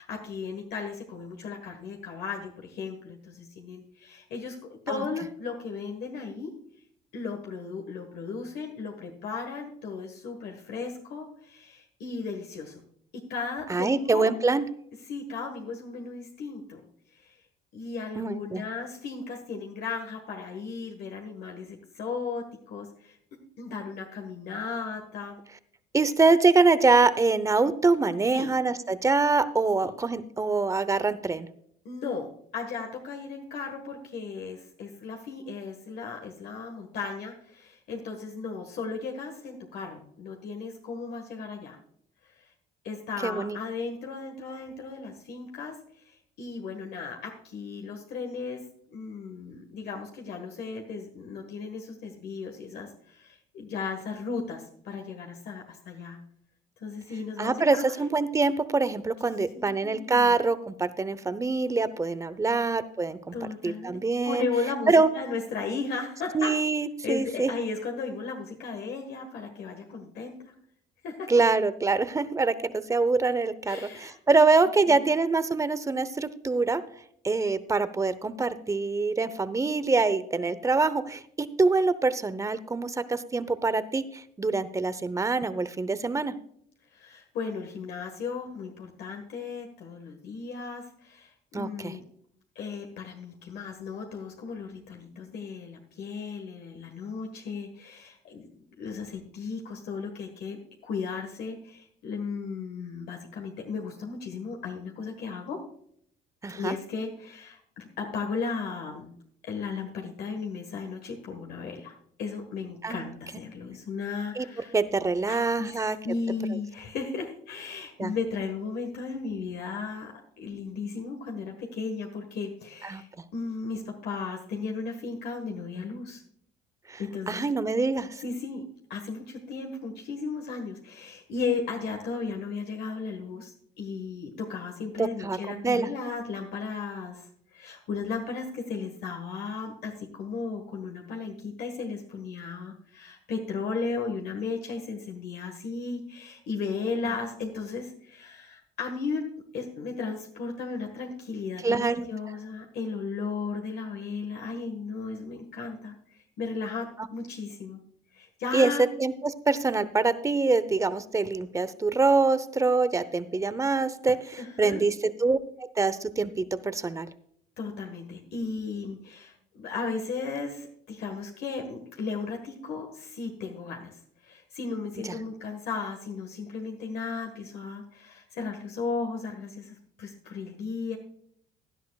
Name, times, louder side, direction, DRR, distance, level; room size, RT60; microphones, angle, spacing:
voice 1, 0.0-6.5 7.1-12.8 13.1-14.3 15.0-16.8 17.1-17.4 17.7-23.2 23.6-25.4 28.3-28.5 29.8-29.9 31.8-32.3 32.5-41.8 42.2-42.5 42.8-48.6 48.9-56.2 56.8-58.0 59.5-60.4 62.5-62.6 63.3-63.9 64.2-66.5 67.0-70.5 71.0-71.3 73.7-74.2 74.9-75.0 86.9-92.0 92.5-98.5 98.8-105.6 106.6-109.1 109.4-114.7 115.3-126.2 127.0-127.4 128.2-128.6 128.9-149.2 149.5-157.8 158.1-158.8 164.4-164.8 167.6-181.0, left 4 dB, 70° left, 2 dB, 1.6 m, -35 dB
voice 2, 13.7-14.6 18.2-18.6 25.9-31.5 43.2-43.6 57.4-64.5 64.9-65.1 66.3-67.5 71.3-76.8 77.2-86.3 91.5-92.0 106.4-106.7 112.8-113.1 114.4-114.5 114.7-116.0 118.0-118.1 122.8-123.0 126.9-127.0 127.3-128.2 135.0-135.9 147.0-147.1 151.6-152.1 158.5-167.1 175.0-175.2, right 3 dB, 20° right, 14 dB, 0.8 m, -25 dB
16.5 x 11.0 x 2.4 m, 0.67 s
cardioid pair, 110°, 17 cm